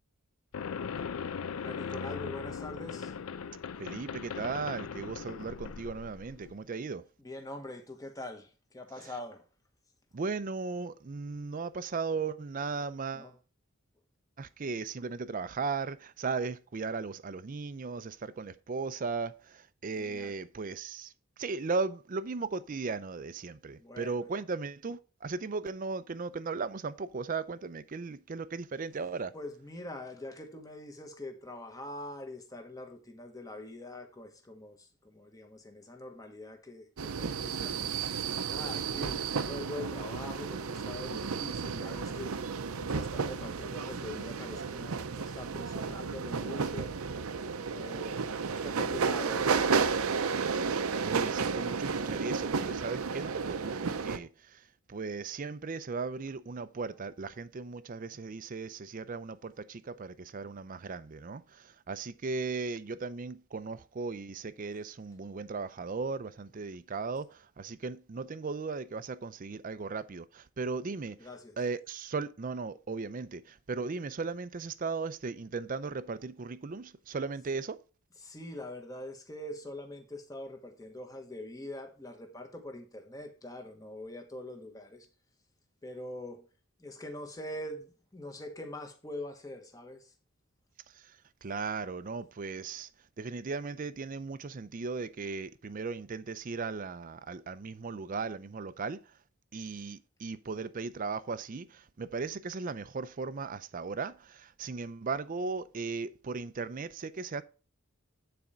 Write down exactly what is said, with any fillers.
Hola Nicolás, muy buenas tardes. Felipe, ¿qué tal? Qué gusto hablar contigo nuevamente. ¿Cómo te ha ido? Bien, hombre, ¿y tú qué tal? ¿Qué ha pasado? Bueno, no ha pasado nada más ¿No? que simplemente trabajar, ¿sabes? Cuidar a los, a los niños, estar con la esposa. Genial. eh, pues sí, lo, lo mismo cotidiano de siempre. Pero Bueno, cuéntame tú, hace tiempo que no, que no, que no hablamos tampoco. O sea, cuéntame qué, es- qué es lo que es diferente ahora. pues mira, ya que tú me dices que trabajar y estar en las rutinas de la vida, pues como, como digamos en esa normalidad que, que tenemos, pues nada, aquí vuelvo del trabajo porque he estado en difícil, ya ves que hemos estado repartiendo hojas de vida, parece que no, no está funcionando en el mundo, eh, un poco pesado, hombre. Hoy siento mucho escuchar eso, pero ¿sabes qué? No te preocupes, que pues siempre se va a abrir una puerta. La gente muchas veces dice se cierra una puerta chica para que se abra una más grande, ¿no? Así que yo también conozco y sé que eres un muy buen trabajador, bastante dedicado, así que no tengo duda de que vas a conseguir algo rápido. Pero dime, Gracias. eh, sol, no, no, obviamente, pero dime, ¿solamente has estado este, intentando repartir currículums? ¿Solamente eso? Sí, la verdad es que solamente he estado repartiendo hojas de vida, las reparto por internet, claro, no voy a todos los lugares, pero es que no sé, no sé qué más puedo hacer, ¿sabes? Claro, no, pues definitivamente tiene mucho sentido de que primero intentes ir a la- al, al mismo lugar, al mismo local y, y poder pedir trabajo así. Me parece que esa es la mejor forma hasta ahora. Sin embargo, eh, por internet sé que se ha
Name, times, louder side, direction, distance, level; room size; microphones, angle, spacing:
sound 1, 0.5-6.5, left 6 dB, 80° left, 0.5 m, -39 dB
voice 1, 1.5-3.1 7.2-9.4 13.1-13.4 20.0-20.4 23.8-24.1 29.3-37.9 38.5-42.3 42.7-46.9 47.7-49.7 71.2-71.6 78.2-85.1 85.8-86.5 86.8-90.1, left 1 dB, 15° left, 1.2 m, -44 dB
voice 2, 3.8-7.1 10.1-13.3 14.4-29.3 50.5-54.6 54.9-71.2 71.6-77.8 91.0-91.1 91.4-92.9 93.2-99.0 99.5-107.4, right 4 dB, 40° right, 0.4 m, -37 dB
sound 2, 37.0-54.2, right 5 dB, 85° right, 0.7 m, -32 dB
9.5 x 4.3 x 5.1 m
head